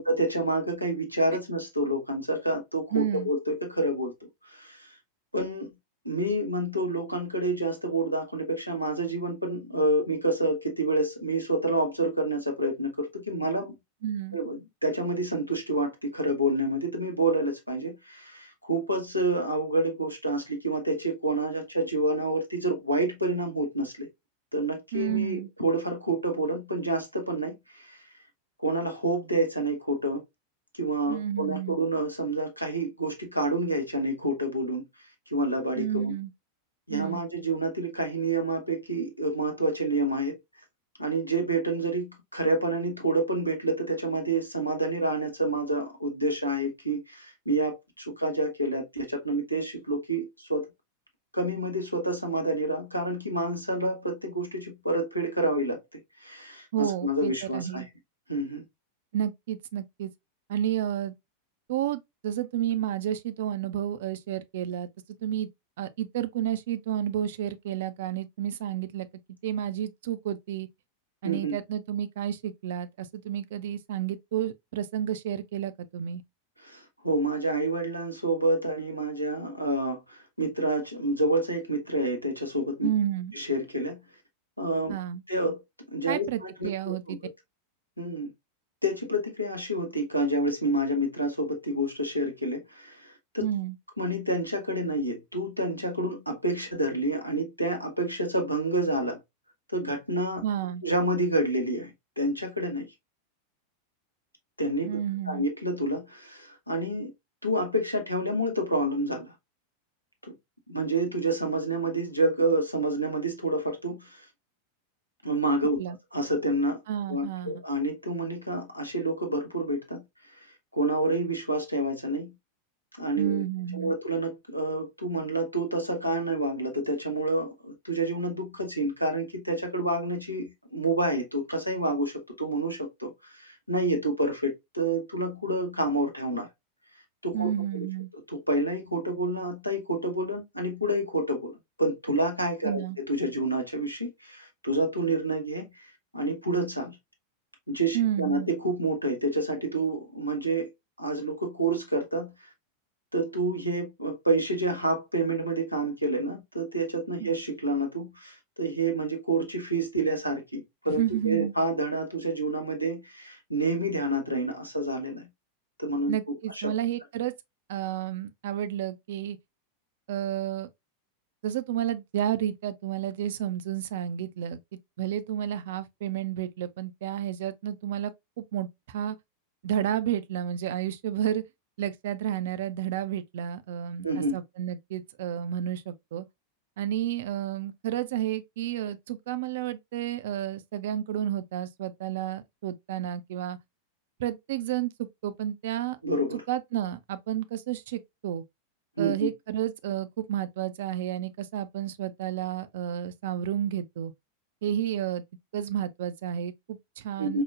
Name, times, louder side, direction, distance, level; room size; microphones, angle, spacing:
voice 1, 0.0-4.1 4.4-5.0 5.3-5.7 6.0-13.8 14.3-24.1 24.5-28.0 28.6-30.2 30.7-34.9 35.3-36.1 36.9-40.4 41.0-50.7 51.3-57.8 58.3-58.6 71.2-71.5 76.6-82.9 83.3-84.0 84.6-84.9 85.3-85.6 85.9-87.2 88.0-88.3 88.8-93.4 94.0-99.2 99.7-100.4 100.8-102.9 104.6-104.9 105.3-107.1 107.4-109.3 110.2-110.4 110.7-114.3 115.2-115.8 116.1-116.8 117.1-120.0 120.3-120.5 120.7-122.3 123.0-123.4 123.7-136.5 137.2-137.9 138.3-147.0 147.7-150.7 151.0-152.3 153.1-165.3 165.8-166.6 184.0-184.4 196.0-196.4 199.0-199.3 207.2-207.4, right 2 dB, 90° left, 0.7 m, -28 dB
voice 2, 2.9-3.3 14.0-14.4 24.9-25.5 31.1-31.8 35.8-36.3 36.9-37.2 56.7-57.9 59.1-60.1 60.5-61.1 61.7-64.9 65.2-65.5 65.8-69.1 69.4-70.7 71.2-76.2 82.8-83.3 84.9-85.2 86.1-87.2 93.4-93.8 100.4-100.8 104.8-105.5 115.8-116.0 116.9-117.6 123.2-123.9 137.3-138.1 142.6-143.0 147.9-148.5 157.2-157.3 160.9-161.5 166.1-167.3 167.7-169.4 170.1-170.7 171.4-174.6 175.0-178.1 178.4-179.2 179.6-181.4 181.8-186.3 186.8-193.6 194.2-196.0 196.5-198.4 199.0-204.1 204.6-205.2 205.5-207.4, right 11 dB, 55° right, 0.3 m, -31 dB
4.8 x 2.0 x 2.3 m
figure-of-eight pair, 90°, 0 cm